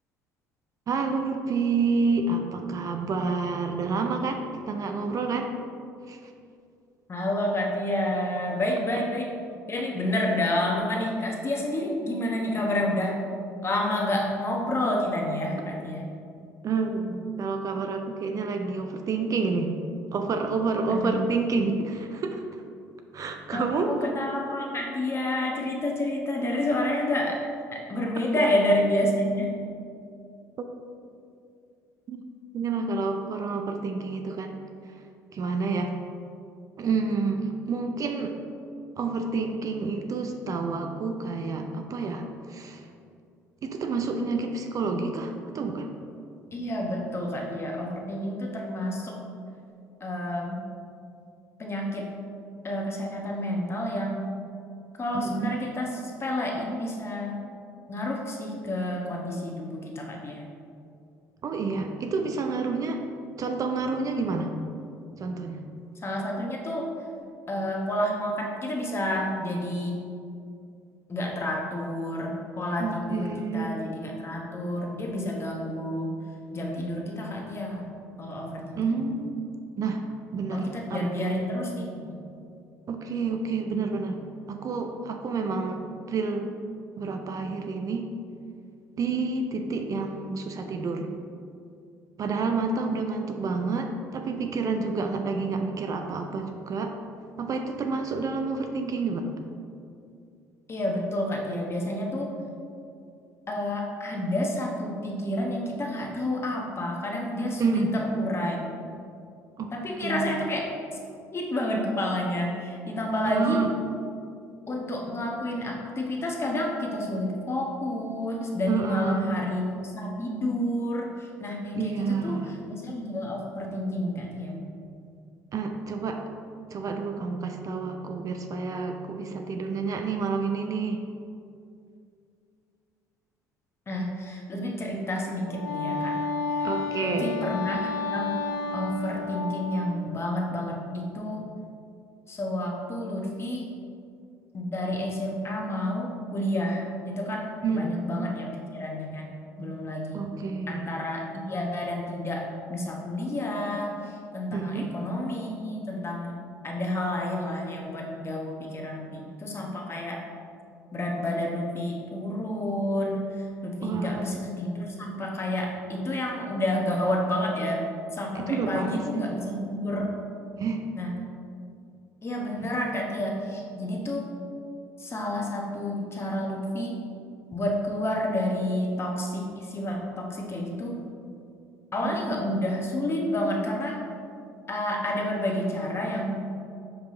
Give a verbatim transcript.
Halo Lutfi, apa kabar? Udah lama kan kita nggak ngobrol kan? Halo Kak Tia, baik baik baik. Ya nih bener dah lama nih. Kak Tia sendiri gimana nih kabarnya udah lama gak ngobrol kita nih ya Kak Tia. Hmm, kalau kabar aku kayaknya lagi overthinking ini. Over, over, Aduh, overthinking. Kamu? aduh kenapa Kak Tia cerita-cerita dari suaranya gak berbeda ya dari biasanya. Inilah kalau orang overthinking itu kan gimana ya? Hmm, mungkin overthinking itu setahu aku kayak apa ya? Itu termasuk penyakit psikologi kah? Atau bukan? Iya betul Kak Tia, overthinking itu termasuk em, penyakit eh, kesehatan mental yang kalau Mm-mm. sebenarnya kita sepelein bisa ngaruh sih ke kondisi tubuh kita Kak Tia. Oh iya, itu bisa ngaruhnya. Contoh ngaruhnya gimana? Contohnya. Salah satunya tuh eh, pola makan kita bisa jadi nggak teratur, pola Oke. tidur kita jadi nggak teratur, dia bisa ganggu jam tidur kita Kak dia kalau overthinking. Hmm. Nah, Kalau benar. kita Aku biar-biarin terus nih, oke, oke, benar-benar. Aku aku memang real berapa akhir ini di titik yang susah tidur. Padahal mata udah ngantuk banget, tapi pikiran juga nggak lagi nggak mikir apa-apa juga. Apa itu termasuk dalam overthinking juga? iya betul Kak dia. Biasanya tuh eh, ada satu pikiran yang kita nggak tahu apa, kadang dia sulit Hmm. terurai, tapi ini Oke. rasanya tuh kayak sakit banget kepalanya. Ditambah lagi Oh. untuk ngelakuin aktivitas kadang kita sulit fokus dan di malam Heeh. hari susah tidur. Nah, yang kayak Iya. gitu tuh biasanya gejala overthinking kan ya. Ah, coba coba dulu kamu kasih tahu aku biar supaya aku bisa tidur nyenyak nih malam ini nih. Nah, Lutfi cerita sedikit nih ya Kak. Oke. Lutfi pernah dalam overthinking yang banget banget itu sewaktu Lutfi dari S M A mau kuliah. Itu kan banyak Hmm. banget ya pikirannya kan. Belum lagi Oke. antara iya dan tidak bisa kuliah, tentang Mm-mm. ekonomi, tentang ada hal lain lah yang buat ganggu pikiran Lutfi. Itu sampai kayak berat badan Lutfi turun, Lutfi nggak Wah, bisa tidur sampai kayak itu yang udah gawat banget ya. itu Sampai udah pagi parah tuh sih. nggak bisa tidur. Eh, Nah, iya beneran Kak Tia. Jadi tuh salah satu cara Lutfi buat keluar dari toxic sifat toxic kayak gitu awalnya nggak mudah, sulit banget karena uh, ada berbagai cara yang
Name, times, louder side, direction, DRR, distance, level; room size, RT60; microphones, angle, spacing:
voice 1, 0.9-5.5 6.1-6.2 16.6-19.7 20.1-22.6 23.1-23.9 32.1-32.2 32.5-34.6 35.3-36.0 36.8-38.3 39.0-42.9 43.6-45.9 55.1-55.5 61.4-63.0 63.4-64.5 65.2-65.6 72.8-73.7 78.8-79.5 79.8-80.0 80.3-81.0 82.9-84.2 84.5-85.8 86.1-86.5 87.0-88.1 89.0-91.1 92.2-96.9 97.4-99.3 107.6-107.9 109.6-109.7 110.0-110.5 113.2-113.7 118.7-119.2 121.8-122.5 125.5-126.2 126.7-131.0 136.6-137.3 147.6-147.9 150.1-150.9 154.5-154.9 163.8-164.4 168.3-169.2 170.6-170.8 172.6-172.7 182.0-182.2, right 4 dB, 40° right, 5 dB, 0.5 m, -29 dB
voice 2, 7.1-9.3 9.7-13.2 13.6-16.1 20.9-21.2 23.5-27.4 27.7-29.5 46.5-49.2 50.0-50.6 51.6-52.1 52.6-54.3 55.0-57.4 57.9-60.4 66.0-66.9 67.5-70.0 71.1-76.1 76.5-77.9 78.2-78.8 80.5-81.9 100.7-102.3 103.5-108.7 109.7-110.7 111.3-113.6 114.7-119.7 119.9-124.6 133.9-136.2 136.5-136.7 137.0-138.4 138.7-141.5 142.3-143.7 144.5-150.2 150.7-156.3 156.6-160.3 160.9-167.8 168.1-170.1 170.9-171.2 172.2-174.3 175.0-176.9 177.5-181.0 181.9-184.0 184.7-186.5, left 1 dB, 30° left, 0 dB, 1.1 m, -29 dB
Wind instrument woodwind instrument, 135.4-140.1, left 4 dB, 80° left, 0.5 m, -31 dB
5.3 x 4.8 x 3.7 m, 2.4 s
hypercardioid pair, 55°, 8 cm